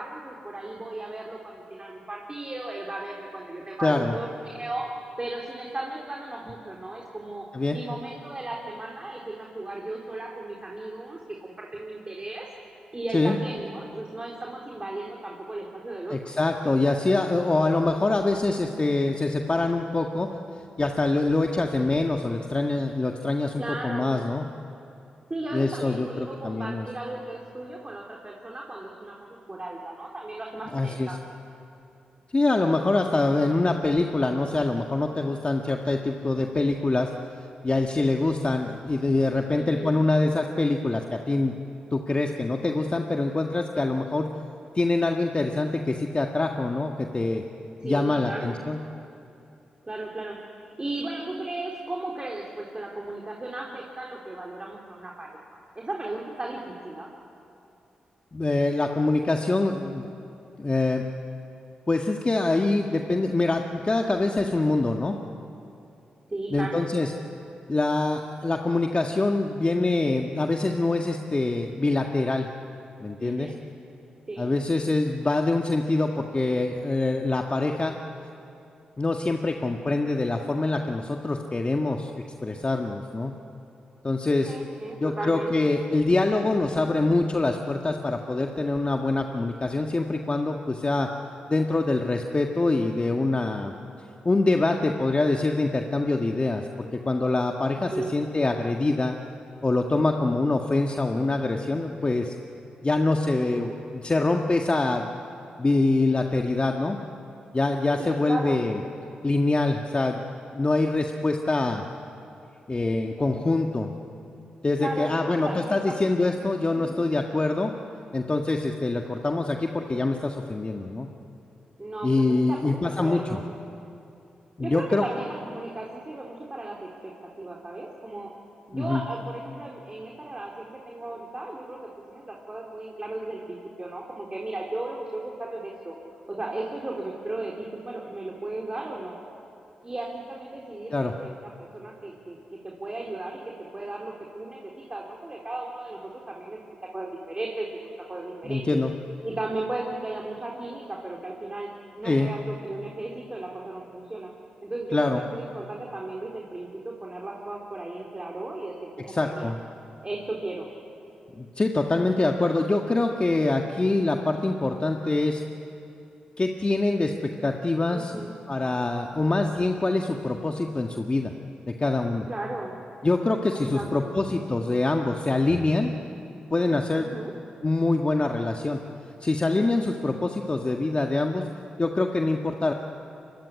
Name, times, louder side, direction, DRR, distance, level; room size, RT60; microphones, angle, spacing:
voice 1, 0.0-4.9 5.2-12.5 12.9-16.3 23.6-24.3 25.3-31.2 39.5-40.0 47.8-48.6 49.8-55.4 55.7-57.1 62.9-63.1 66.3-66.8 73.2-73.5 74.3-74.5 84.4-85.7 97.9-98.1 103.4-103.8 108.0-108.7 114.8-116.1 116.7-117.0 121.8-123.5 124.6-128.3 128.7-136.0 136.3-139.1 139.8-146.6 146.9-148.7 149.2-151.7 152.0-154.3 154.6-159.4 160.0-160.7 167.9-168.4 172.3-172.9 173.5-174.2 176.9-177.3, right 2 dB, 30° right, -1 dB, 4.1 m, -36 dB
voice 2, 3.8-4.1 7.5-7.8 13.1-13.4 16.1-20.3 20.8-24.4 25.5-26.9 30.7-31.1 32.3-37.1 37.6-41.5 41.9-44.3 44.8-47.4 47.8-48.8 58.3-60.0 60.6-61.1 61.9-65.2 66.5-67.1 67.7-72.5 73.0-73.5 74.4-77.9 79.0-82.1 82.4-83.3 84.0-84.5 85.0-91.1 91.5-93.7 94.2-99.2 99.6-102.4 102.8-103.7 104.0-105.1 105.6-107.0 107.5-108.8 109.2-110.2 110.5-111.8 112.7-113.9 114.6-117.7 118.1-121.1 122.0-123.4 124.6-125.0 128.7-129.0 140.9-141.1 148.5-148.9 152.0-152.3 154.9-155.2 159.1-159.6 161.4-165.4 166.4-168.2 168.5-171.3 171.7-172.3 173.0-175.9 176.5-177.1 177.6-178.8 179.2-181.4 181.8-182.7, left 2 dB, 35° left, 2 dB, 1.8 m, -25 dB
26.0 x 22.5 x 9.9 m, 2.7 s
supercardioid pair, 40°, 3 cm